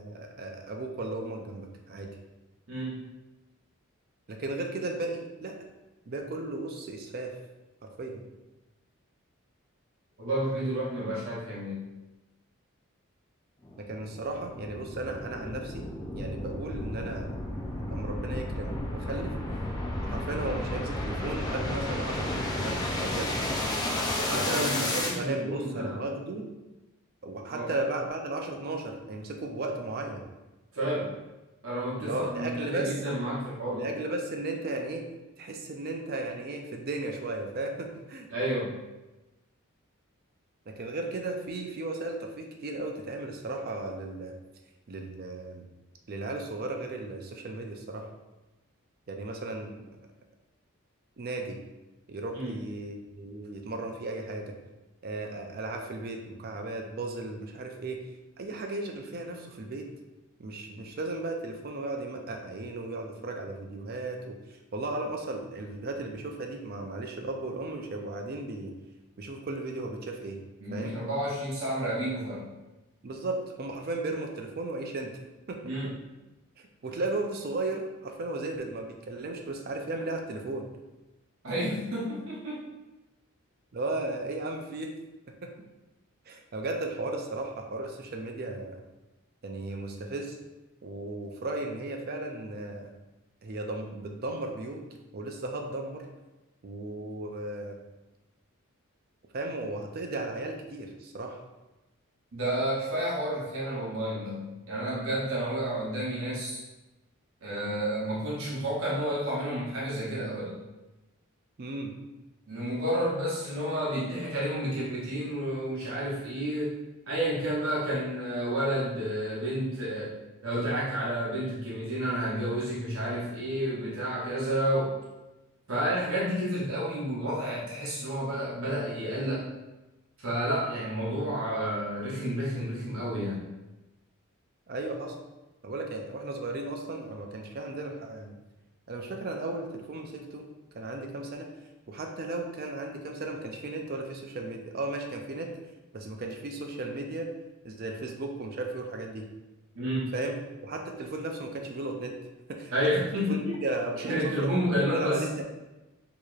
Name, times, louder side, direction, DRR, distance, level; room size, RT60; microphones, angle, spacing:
voice 1, 0.0-2.2 4.3-5.6 6.1-7.4 7.8-8.2 13.8-15.9 16.1-17.3 17.8-19.4 20.0-23.3 24.3-26.5 27.2-30.2 32.0-32.9 33.7-35.1 35.4-38.3 40.7-44.3 44.9-45.6 46.1-48.1 49.1-49.9 51.2-51.6 52.1-54.5 55.0-58.0 58.4-59.9 60.4-68.7 69.2-70.4 70.7-71.0 73.0-75.1 75.5-75.7 76.8-80.7 83.7-84.9 85.4-85.5 86.3-88.8 89.4-90.4 90.8-92.9 93.4-94.8 95.1-96.1 96.6-97.8 99.3-101.4 111.6-111.9 134.7-135.2 135.6-138.4 138.9-141.5 141.9-145.6 145.9-147.3 147.6-149.3 150.1-152.1 152.5-152.9 153.3-155.4, right 2 dB, 45° right, 3 dB, 0.5 m, -35 dB
voice 2, 2.7-3.0 10.2-11.8 24.1-25.9 27.5-27.7 30.7-31.1 31.6-33.9 38.3-38.7 52.3-52.5 70.6-72.5 75.6-75.9 81.4-82.6 102.3-106.6 107.4-110.6 112.5-116.8 117.1-120.1 120.4-124.9 125.7-129.5 130.2-133.4 149.7-150.1 152.7-153.6 154.0-155.2, equal, 65° right, -6 dB, 0.9 m, -30 dB
sound 1, 13.6-25.2, left 1 dB, 20° left, 0.5 m, -32 dB
4.6 x 2.9 x 2.4 m, 1.1 s
head